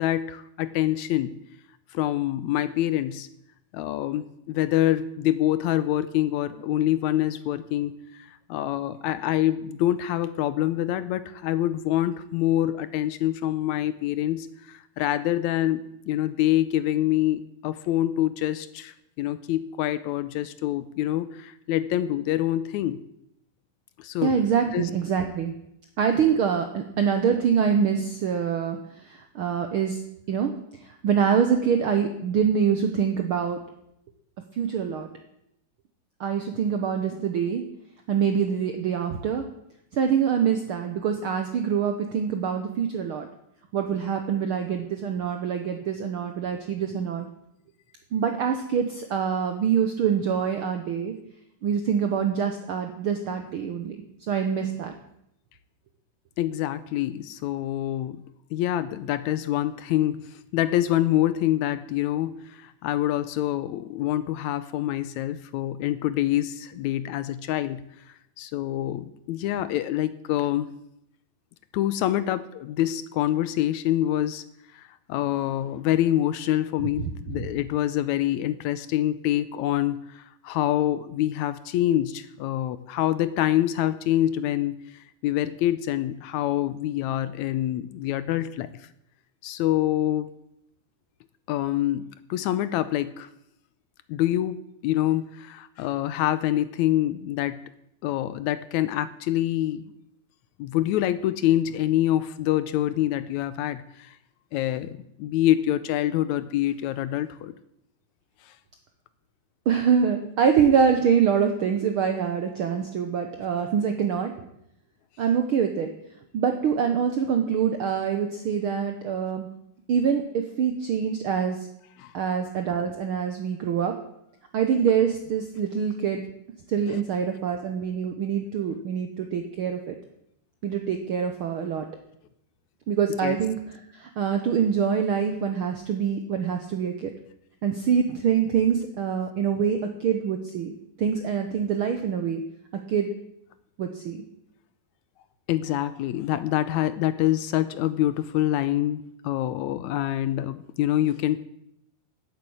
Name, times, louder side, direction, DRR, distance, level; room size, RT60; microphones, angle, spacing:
voice 1, 0.0-1.3 1.9-3.3 3.7-23.0 24.0-24.4 24.7-24.9 56.4-58.2 58.5-67.8 68.4-70.7 71.7-74.4 74.7-88.9 89.4-90.3 91.5-92.1 92.3-93.3 94.1-94.6 94.8-97.6 98.0-99.9 100.6-104.2 104.5-107.5 108.5-108.6 122.0-122.1 133.2-133.4 145.5-151.4, left 13 dB, 80° left, 14 dB, 1.8 m, -26 dB
voice 2, 24.2-25.5 26.0-30.0 30.3-30.5 30.8-33.6 34.5-35.1 36.2-37.6 38.1-39.4 39.9-43.3 43.7-47.3 48.1-51.2 51.6-54.0 54.3-54.9 76.8-77.5 109.7-114.3 115.2-115.9 116.3-119.5 119.9-121.7 122.1-124.0 124.5-126.2 126.7-129.9 130.6-131.8 132.9-133.6 133.9-137.1 137.6-140.7 141.0-142.4 142.7-143.1 143.8-144.2, right 7 dB, 75° right, 6 dB, 1.2 m, -25 dB
10.5 x 8.1 x 8.7 m, 0.79 s
omnidirectional pair, 3.6 m